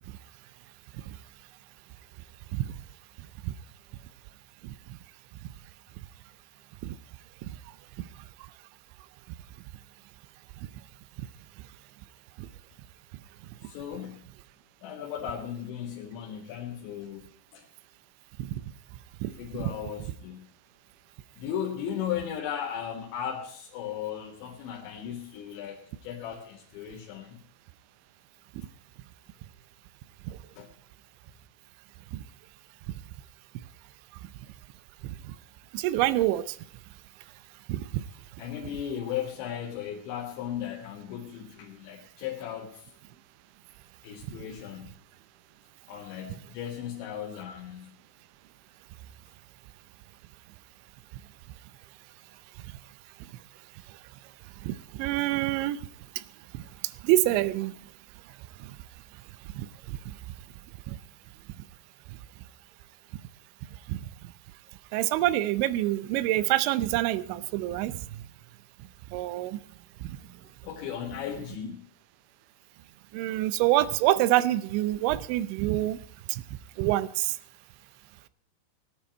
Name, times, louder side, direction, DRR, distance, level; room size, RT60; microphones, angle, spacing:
voice 1, 13.6-14.3 14.8-17.7 19.4-20.5 21.4-27.4 30.6-30.7 38.4-42.9 44.0-45.0 45.9-47.9 70.6-71.8, left 9 dB, 80° left, 0 dB, 3.6 m, -36 dB
voice 2, 35.7-36.6 37.7-38.0 54.6-55.8 56.5-56.6 57.0-57.7 59.6-60.0 60.9-61.0 63.9-64.0 64.9-67.9 69.1-69.6 70.0-70.1 73.1-76.0 76.3-76.4 76.8-77.3, right 15 dB, 85° right, 16 dB, 3.0 m, -26 dB
17.5 x 10.5 x 4.4 m, 0.62 s
omnidirectional pair, 5.2 m